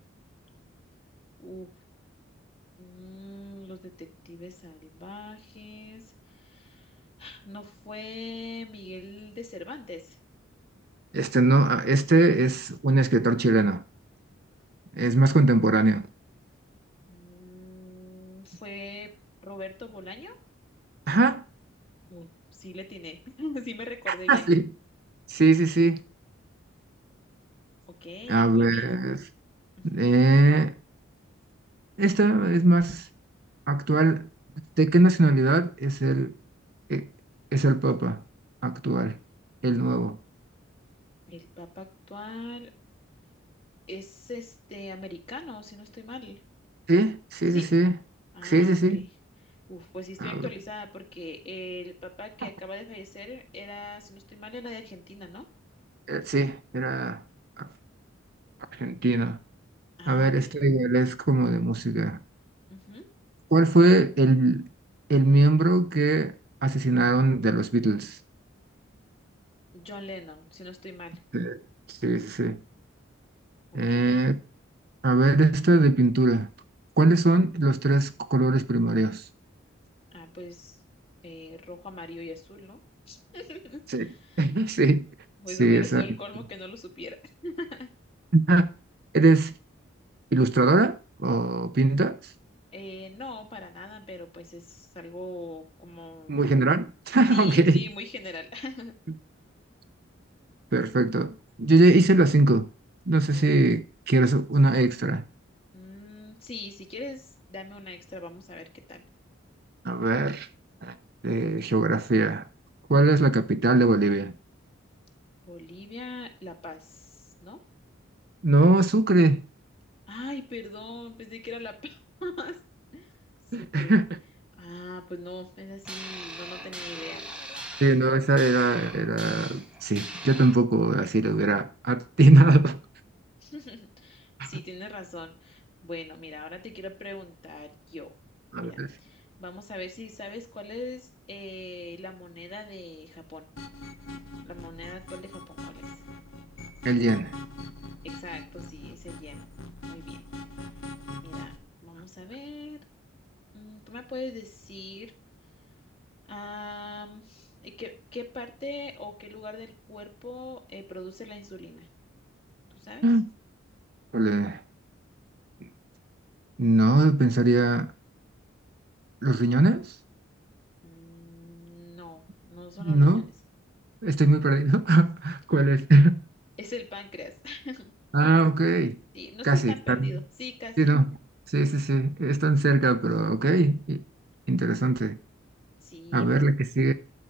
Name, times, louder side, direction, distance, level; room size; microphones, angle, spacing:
voice 1, 1.4-1.7 2.8-6.0 6.3-6.9 7.2-10.2 17.1-19.1 19.4-20.3 22.1-22.3 22.6-24.5 27.9-28.9 29.8-30.1 41.3-42.7 43.9-46.4 47.5-47.7 48.3-49.0 49.5-55.5 60.0-60.5 62.7-63.1 69.7-71.2 73.7-74.2 80.1-80.8 81.2-82.8 83.1-84.5 85.4-87.2 87.4-87.9 92.7-96.4 97.3-98.9 103.3-103.5 105.7-109.0 115.4-117.6 120.1-122.6 122.9-123.1 123.6-124.0 124.6-127.7 133.4-138.1 138.6-143.5 144.4-145.9 148.1-149.5 149.9-150.2 151.2-151.5 151.8-152.8 153.5-155.1 156.3-161.9 162.8-163.1 170.8-173.1 176.6-177.9 179.1-180.9 185.8-186.3, left 2 dB, 30° left, 1.7 m, -41 dB
voice 2, 11.1-13.8 14.9-16.0 21.1-21.4 24.1-24.7 25.3-26.0 28.3-29.3 29.8-30.8 32.0-33.1 33.7-34.3 34.8-36.3 36.9-37.1 37.5-38.2 38.6-39.2 39.6-40.2 46.9-47.9 48.4-49.1 50.2-50.5 56.1-57.2 57.6-57.7 58.7-59.4 60.1-62.2 63.5-64.6 65.1-66.3 66.6-68.2 71.3-71.6 71.9-72.6 73.7-74.4 75.0-76.5 77.0-79.2 83.9-84.1 84.4-85.1 85.6-86.0 88.3-88.7 89.1-89.5 90.3-91.0 91.2-92.2 96.3-97.8 100.7-102.7 103.1-105.2 109.8-110.5 110.8-110.9 111.2-112.4 112.9-114.3 118.4-119.4 123.5-124.1 127.8-132.8 134.4-134.5 138.5-138.9 146.8-147.3 163.0-163.3 164.1-164.6 166.6-167.9 169.2-169.9 172.8-173.3 174.0-176.2 178.1-179.0 179.4-180.1 180.8-181.1 181.5-184.0 184.5-185.2 186.1-186.9, right 2 dB, 50° right, 0.7 m, -21 dB
sound 1, 125.8-130.5, right 1 dB, 5° right, 0.9 m, -40 dB
sound 2, 143.6-151.6, left 2 dB, 85° left, 1.2 m, -42 dB
12.0 x 4.7 x 7.9 m
head